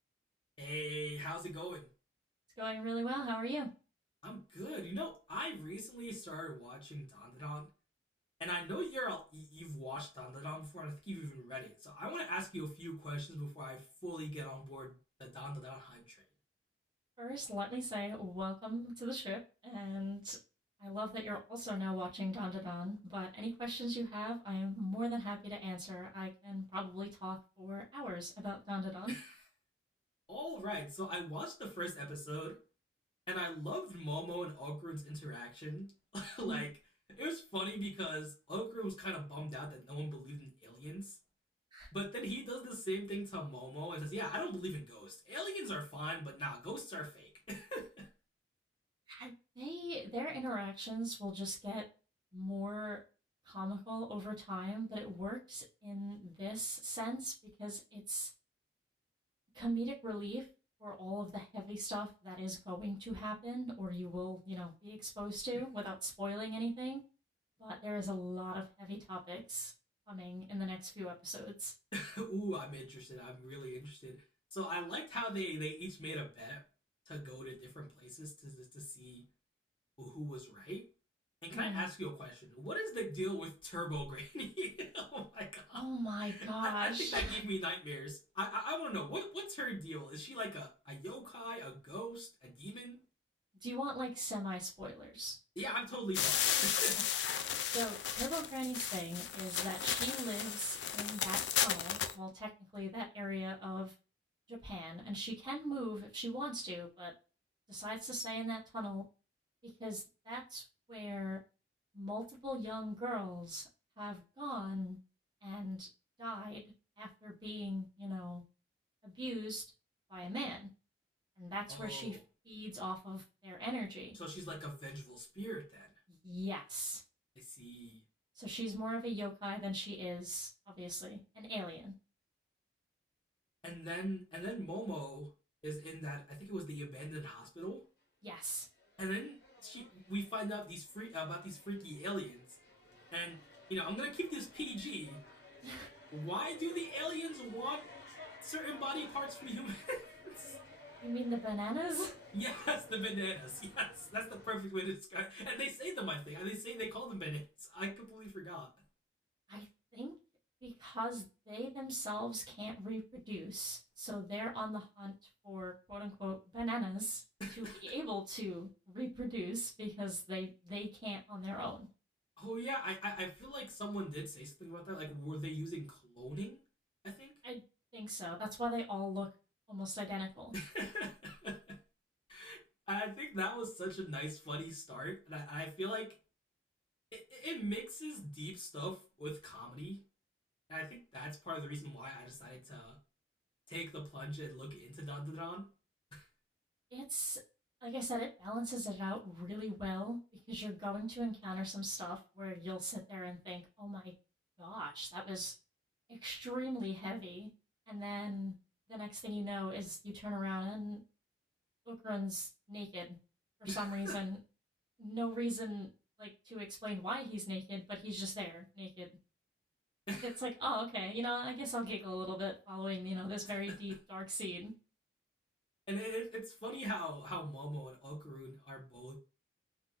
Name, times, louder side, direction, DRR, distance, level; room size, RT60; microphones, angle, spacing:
voice 1, 0.6-1.9 4.2-7.7 8.4-14.9 15.2-16.2 29.1-29.3 30.3-32.6 33.3-36.7 37.1-41.1 41.9-48.1 71.9-74.2 74.5-76.6 77.1-79.2 80.0-80.8 81.4-85.8 86.2-93.0 95.6-97.0 121.7-122.2 124.1-125.9 127.4-128.0 133.6-135.3 135.6-137.8 139.0-139.4 139.6-142.5 143.1-143.4 143.7-145.2 146.1-147.8 148.4-150.5 152.3-158.7 167.4-167.8 172.4-176.6 177.0-177.3 180.5-181.8 182.3-182.6 182.9-186.1 187.1-190.0 190.7-193.0 193.7-195.7 196.1-196.2 213.7-214.1 220.1-220.4 223.7-223.8 225.9-229.2, equal, 30° left, -2 dB, 1.1 m, -41 dB
voice 2, 2.6-3.7 17.2-20.4 20.8-29.1 36.4-36.6 41.7-41.9 49.1-51.8 52.3-53.0 53.4-57.3 57.6-58.3 59.5-60.5 60.8-67.0 67.6-69.7 70.1-71.7 81.5-81.8 85.7-87.4 93.6-95.4 96.9-97.0 97.7-103.9 104.5-107.1 107.7-109.0 109.6-110.6 110.9-111.4 111.9-113.6 114.0-115.0 115.4-115.9 116.2-116.6 117.0-118.4 119.0-119.6 120.1-120.7 121.4-122.2 122.4-124.2 126.1-127.0 128.4-131.9 138.2-138.7 145.6-145.9 151.0-152.2 159.5-159.7 159.9-160.1 160.6-165.1 165.4-167.2 167.5-171.9 177.4-177.6 177.9-179.3 179.7-180.5 196.9-197.4 197.8-200.2 200.5-204.1 204.6-205.5 206.1-207.5 207.9-208.5 208.9-211.0 211.9-213.2 213.6-214.4 215.0-215.9 216.2-219.1 220.2-224.7, equal, 25° right, -2 dB, 0.9 m, -40 dB
sound 1, 96.1-102.1, left 9 dB, 80° left, 0.4 m, -34 dB
sound 2, 138.4-154.6, left 1 dB, 60° left, 1.1 m, -55 dB
3.4 x 2.6 x 2.3 m, 0.33 s
head